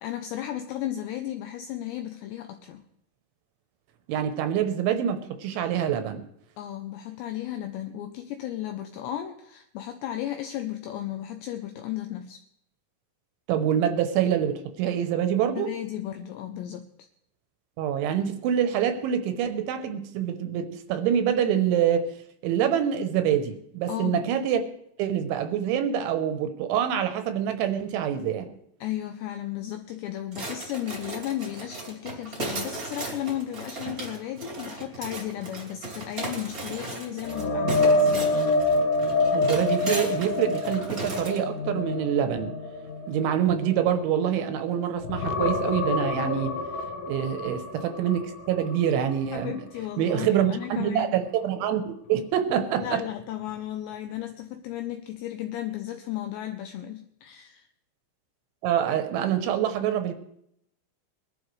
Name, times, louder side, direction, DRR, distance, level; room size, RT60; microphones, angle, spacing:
voice 1, 0.0-2.8 6.6-12.4 15.6-16.9 23.9-24.3 28.8-38.4 49.3-51.2 52.8-57.7, left 12 dB, 85° left, 6 dB, 2.5 m, -34 dB
voice 2, 4.1-6.2 13.5-15.7 17.8-22.1 22.4-24.6 25.0-28.6 39.3-42.6 43.1-46.5 47.1-49.6 50.0-53.0 58.6-60.1, right 9 dB, 80° right, 8 dB, 3.0 m, -26 dB
sound 1, 30.3-41.4, right 2 dB, 30° right, 1.7 m, -36 dB
sound 2, 37.2-44.7 45.0-48.9 49.2-49.5 52.8-52.9, left 2 dB, 70° left, 3.5 m, -27 dB
22.0 x 12.0 x 3.2 m, 0.72 s
omnidirectional pair, 5.8 m